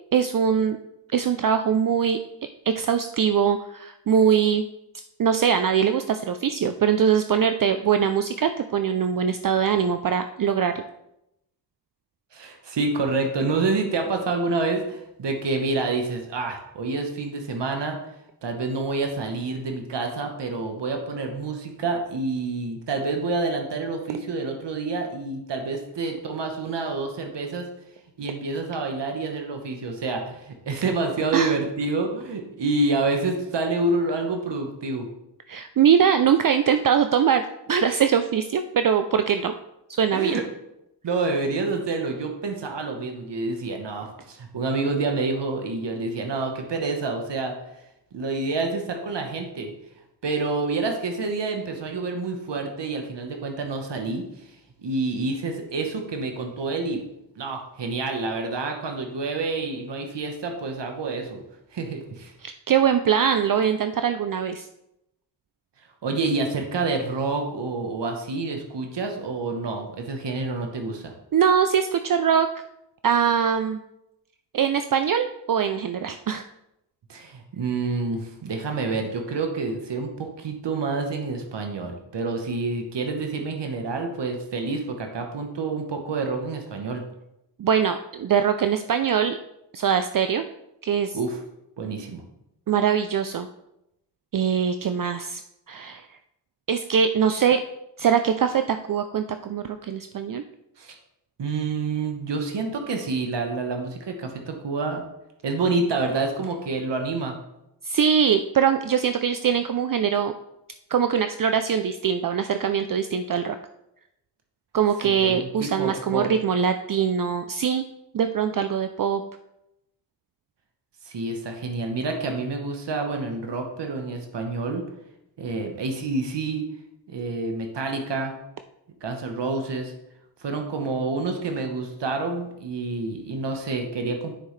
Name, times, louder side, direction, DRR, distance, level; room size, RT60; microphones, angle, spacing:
voice 1, 0.1-0.8 1.1-2.2 2.7-4.6 5.2-10.7 31.3-31.6 35.5-37.4 37.7-39.5 39.9-40.4 62.4-64.7 71.3-72.5 73.0-73.8 74.5-76.5 87.6-89.4 89.7-90.4 90.8-91.2 92.7-93.5 94.3-95.4 95.7-96.1 96.7-97.6 98.0-100.4 107.8-110.3 110.9-113.6 114.7-117.8 118.1-119.2, right 7 dB, 55° right, 8 dB, 0.5 m, -22 dB
voice 2, 12.3-18.0 18.4-27.7 28.2-35.1 40.1-40.4 41.0-47.6 48.1-49.7 50.2-54.2 54.8-57.0 57.4-61.4 61.7-62.3 66.0-71.1 77.1-87.0 91.1-91.4 91.8-92.2 100.8-100.9 101.4-105.0 105.4-107.3 115.0-116.3 121.0-124.8 125.4-126.6 127.1-128.3 129.0-129.9 130.4-134.3, right 3 dB, 85° right, 4 dB, 1.0 m, -28 dB
10.0 x 5.6 x 3.2 m, 0.86 s
cardioid pair, 60°, 41 cm